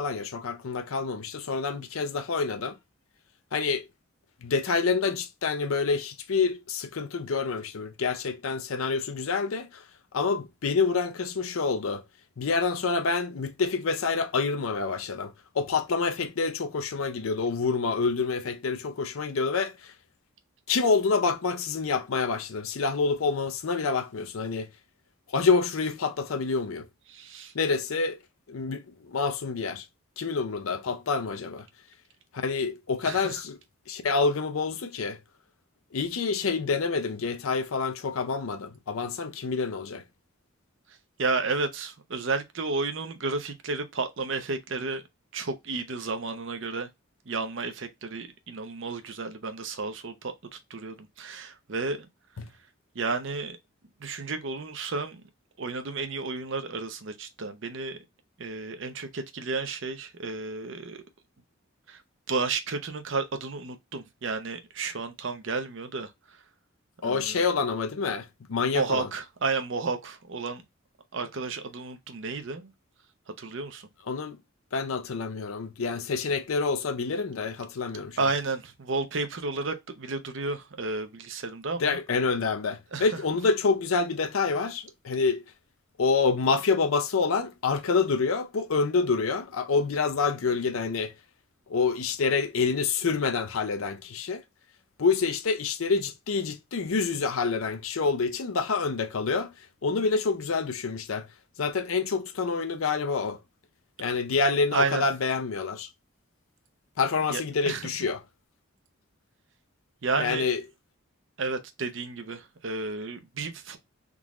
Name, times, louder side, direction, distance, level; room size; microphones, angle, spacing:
voice 1, 0.0-2.8 3.5-3.9 4.4-9.8 10.1-12.0 12.4-19.9 20.7-24.7 25.3-26.9 27.5-28.2 28.5-29.8 30.2-31.6 32.3-33.6 33.9-35.2 35.9-40.0 52.4-52.5 67.0-69.1 74.1-74.4 74.7-78.3 81.8-85.4 86.0-91.1 91.7-94.4 95.0-99.5 99.8-101.3 101.6-103.4 104.0-105.9 107.0-108.2 110.2-110.6, left 4 dB, 75° left, 0.6 m, -27 dB
voice 2, 27.1-27.5 33.1-33.4 41.2-45.0 45.3-46.9 47.3-52.1 52.9-53.6 54.0-55.2 55.6-58.0 58.4-61.0 61.9-62.0 62.3-66.1 67.0-67.4 68.7-70.6 71.1-72.7 73.3-73.9 78.2-82.0 82.9-83.1 104.7-105.0 107.3-107.8 110.0-110.5 111.4-113.8, right 3 dB, 60° right, 0.7 m, -32 dB
3.7 x 2.5 x 2.9 m
head